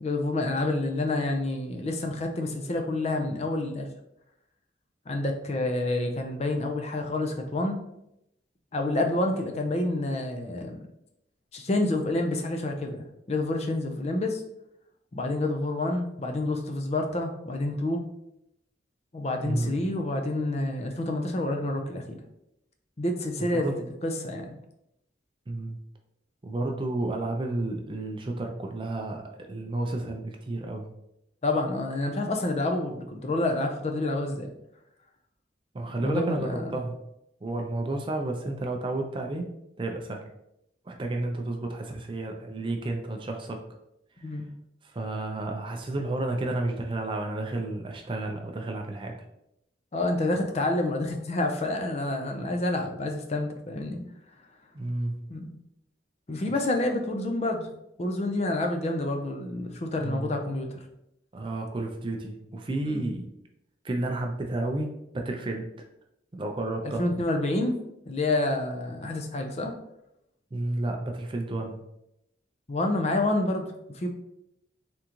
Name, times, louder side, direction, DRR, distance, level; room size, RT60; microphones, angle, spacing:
voice 1, 0.0-3.9 5.1-7.8 8.7-10.7 11.5-14.4 15.1-18.0 19.1-22.2 23.0-23.7 24.0-24.6 31.4-34.5 36.0-36.7 44.2-44.5 49.9-54.0 55.3-55.5 56.3-57.7 58.0-60.8 62.8-63.0 66.8-67.8 68.1-69.7 72.7-73.7 73.9-74.1, left 2 dB, 35° left, 4 dB, 0.5 m, -28 dB
voice 2, 19.4-19.8 23.4-23.7 25.5-25.8 26.4-30.9 35.7-36.9 37.4-39.5 39.8-40.2 40.9-43.6 44.2-44.4 44.8-49.2 54.7-55.2 60.0-60.3 61.3-63.3 63.8-65.7 66.3-67.1 70.5-71.8, right 2 dB, 25° right, 3 dB, 0.4 m, -31 dB
3.8 x 3.6 x 2.9 m, 0.82 s
head